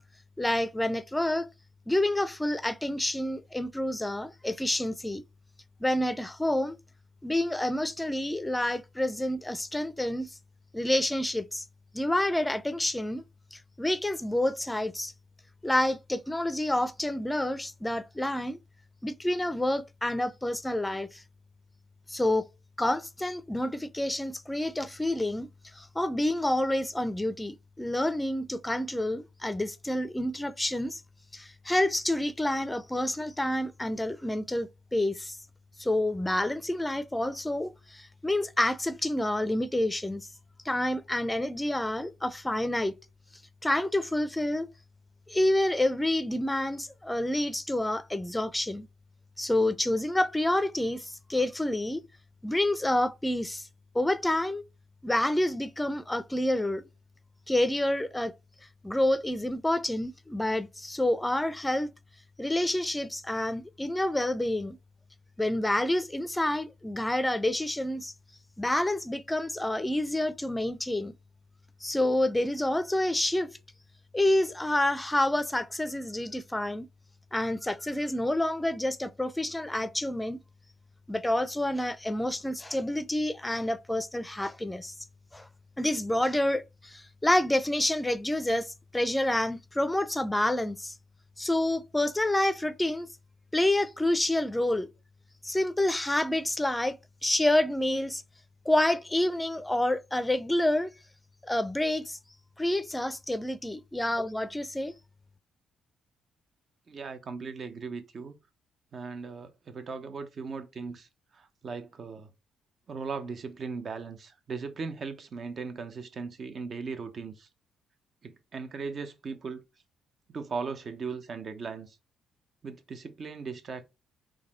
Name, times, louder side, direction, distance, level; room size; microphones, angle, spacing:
voice 1, 0.4-1.5 1.9-5.2 5.8-6.8 7.2-10.3 10.7-11.6 11.9-13.2 13.5-15.1 15.6-18.6 19.0-21.2 22.1-22.5 22.8-25.5 25.7-31.0 31.3-35.4 35.8-40.3 40.6-43.0 43.6-44.7 45.3-48.9 49.4-52.0 52.4-53.7 53.9-54.6 55.0-56.8 57.5-58.3 58.8-61.9 62.4-64.8 65.4-68.1 68.6-71.1 71.8-73.6 74.1-76.9 77.3-80.4 81.1-84.9 85.3-85.5 85.8-90.9 91.4-93.1 93.5-94.9 95.4-98.2 98.7-100.9 101.4-102.2 102.6-104.9, left 1 dB, 10° left, 0.6 m, -28 dB
voice 2, 106.9-108.4 108.9-112.3 112.9-117.5 118.2-119.6 120.3-122.0 122.6-123.8, right 5 dB, 50° right, 0.9 m, -38 dB
4.0 x 3.1 x 3.7 m
cardioid pair, 90°, 0 cm